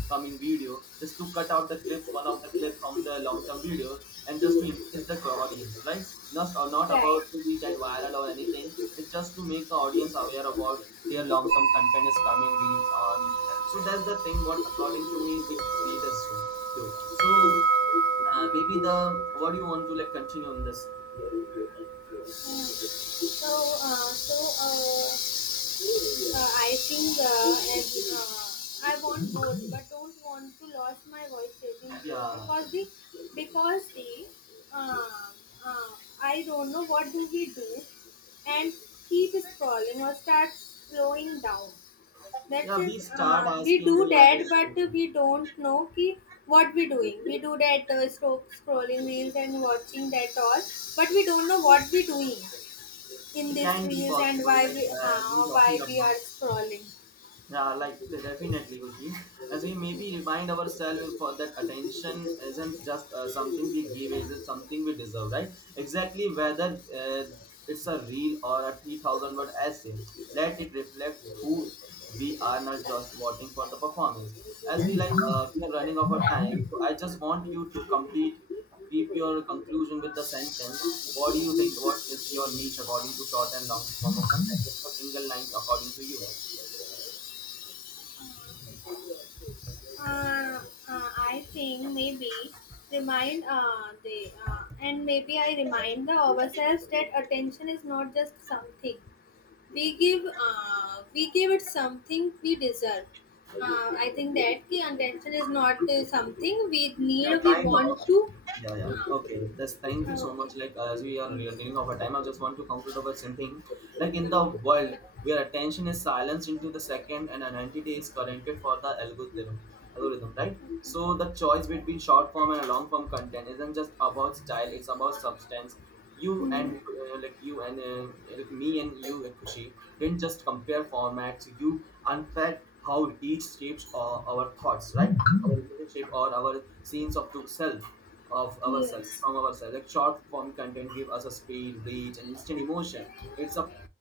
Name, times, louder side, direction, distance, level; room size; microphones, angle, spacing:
voice 1, 0.1-4.0 4.3-10.8 11.1-16.4 16.8-17.6 18.2-20.8 31.8-32.5 41.3-41.4 42.1-44.4 53.5-56.1 57.5-67.4 67.7-70.0 70.3-71.7 72.1-74.3 74.7-78.3 78.9-80.9 81.1-84.4 85.0-86.2 88.8-89.0 89.6-89.7 92.3-92.6 94.5-94.6 95.7-95.8 103.5-103.6 105.4-105.6 107.0-107.9 108.5-115.0 115.2-119.6 119.9-120.6 120.8-125.7 126.2-138.0 138.3-143.1 143.4-143.7, right 2 dB, 20° right, 0.5 m, -32 dB
voice 2, 1.8-2.6 3.3-3.4 4.4-4.7 6.9-7.2 7.7-8.1 8.4-8.9 9.9-10.3 10.6-10.7 14.8-15.2 15.8-16.0 17.4-17.6 18.4-18.5 18.7-18.9 21.2-21.7 22.4-28.6 28.8-30.5 30.7-32.2 32.5-32.8 33.5-33.8 34.1-34.2 34.7-35.1 35.7-35.9 36.2-37.8 38.5-38.7 39.1-39.3 39.6-40.5 40.9-41.7 42.5-46.1 46.5-48.4 48.7-50.6 51.0-52.4 53.4-56.8 58.4-58.5 59.6-60.0 62.3-62.4 63.4-63.7 64.1-64.3 72.8-72.9 74.8-75.3 76.1-76.9 78.5-78.6 79.1-79.2 80.4-84.7 85.3-85.7 86.2-86.3 90.0-90.6 90.9-92.5 92.9-98.9 99.7-103.0 103.6-108.3 108.8-109.1 109.4-109.5 109.9-110.3 111.3-111.4 114.3-114.4 126.4-126.7 134.9-135.6 138.7-138.9, left 5 dB, 50° left, 0.4 m, -27 dB
sound 1, 11.5-24.7 24.9-25.0 26.0-27.0, right 5 dB, 80° right, 0.4 m, -29 dB
3.4 x 2.8 x 3.1 m
head